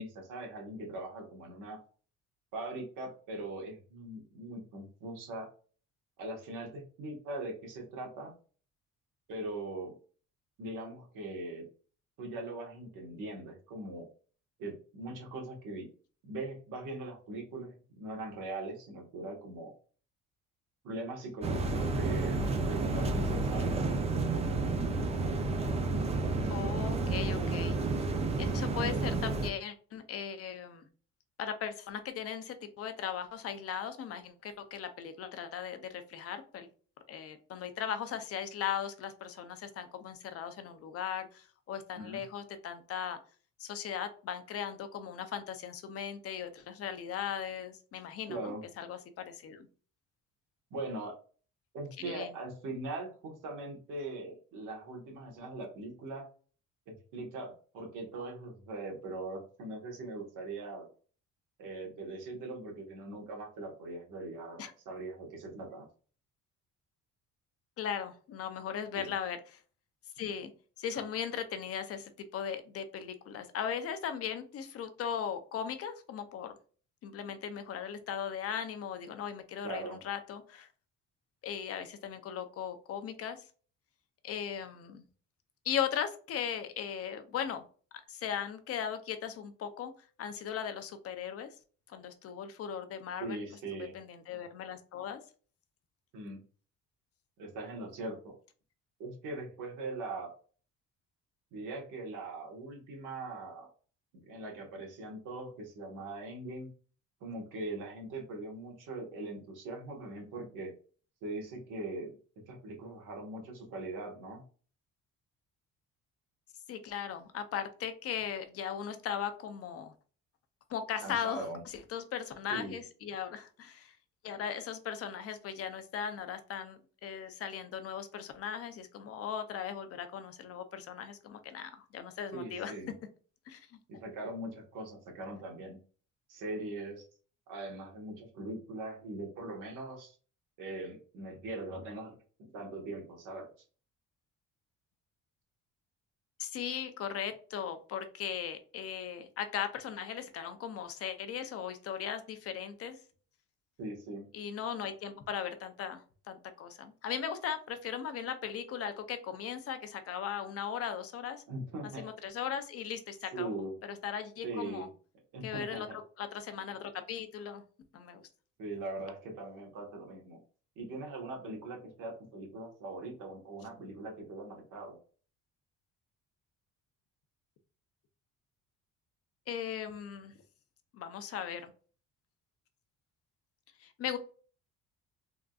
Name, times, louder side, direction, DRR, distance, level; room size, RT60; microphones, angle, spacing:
voice 1, 0.0-1.8 2.5-5.5 6.2-8.3 9.3-9.9 10.6-11.6 12.2-14.1 14.6-15.9 16.2-19.7 20.8-22.4 22.6-23.8 42.0-42.2 48.3-48.7 50.7-51.2 51.7-56.3 56.9-60.9 61.6-65.9 68.9-69.1 79.6-80.0 93.2-93.9 96.1-96.4 97.4-98.3 99.0-100.3 101.5-103.7 104.3-106.7 107.2-110.7 111.2-112.1 112.5-114.4 121.0-121.6 122.5-122.8 132.3-132.9 133.9-135.8 136.3-137.0 137.5-140.2 140.6-143.5 153.8-154.3 161.5-162.1 163.3-163.7 164.4-164.9 165.3-166.0 168.6-170.4 170.8-175.0, right 2 dB, 85° right, 0 dB, 1.3 m, -41 dB
sound 1, 21.4-29.5, right 3 dB, 20° right, 0.4 m, -31 dB
voice 2, 26.5-27.8 28.4-30.9 31.4-36.7 37.1-43.2 43.6-49.7 52.0-52.3 64.6-64.7 67.8-69.4 70.2-70.5 70.8-76.5 77.0-80.7 81.4-83.4 84.2-85.0 85.6-87.6 88.1-89.9 90.2-91.5 91.9-93.4 93.9-95.2 116.7-119.9 120.7-124.0 124.2-132.7 133.5-133.7 146.4-153.0 154.3-161.4 162.0-163.6 163.9-164.9 165.4-165.9 166.2-167.6 167.9-168.3 179.5-180.3 180.9-181.7 183.8-184.2, left 8 dB, 50° left, 9 dB, 0.6 m, -38 dB
3.6 x 2.5 x 2.3 m, 0.39 s
cardioid pair, 135°, 31 cm